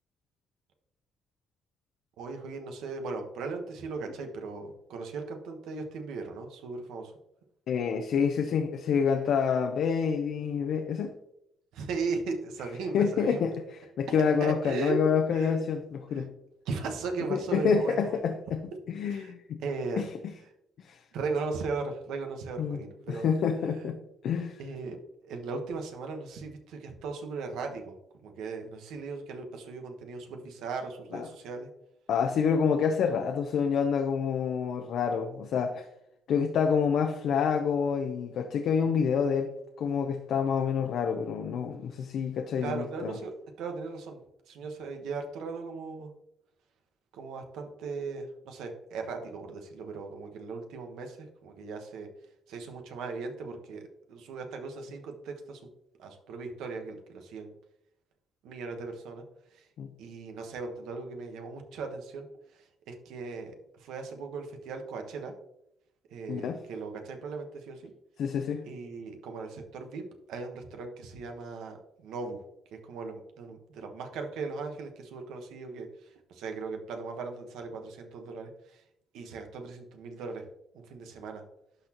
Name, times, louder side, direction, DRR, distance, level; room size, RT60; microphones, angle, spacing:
voice 1, 2.2-7.1 11.7-13.5 14.2-15.0 15.3-15.6 16.1-16.3 16.6-18.2 19.0-19.3 19.6-20.0 21.1-23.3 23.6-23.9 24.6-25.0 25.2-28.0 28.2-31.7 42.6-44.2 44.5-46.1 47.1-55.6 56.0-57.5 58.4-59.7 60.0-65.3 66.1-67.9 68.6-72.4 72.7-78.8 79.1-80.5 80.7-81.4, right 4 dB, 90° right, 4 dB, 1.2 m, -38 dB
voice 2, 7.7-11.1 12.9-13.5 14.0-16.3 17.3-18.6 18.9-19.6 20.0-20.1 20.8-21.0 22.6-22.8 23.1-24.0 24.2-24.6 31.1-31.3 32.1-35.9 36.3-39.5 39.8-43.2 59.8-59.9 66.3-66.6 68.2-68.6, left 6 dB, 75° left, 5 dB, 0.6 m, -27 dB
12.0 x 4.2 x 2.9 m, 0.77 s
cardioid pair, 90°, 0 cm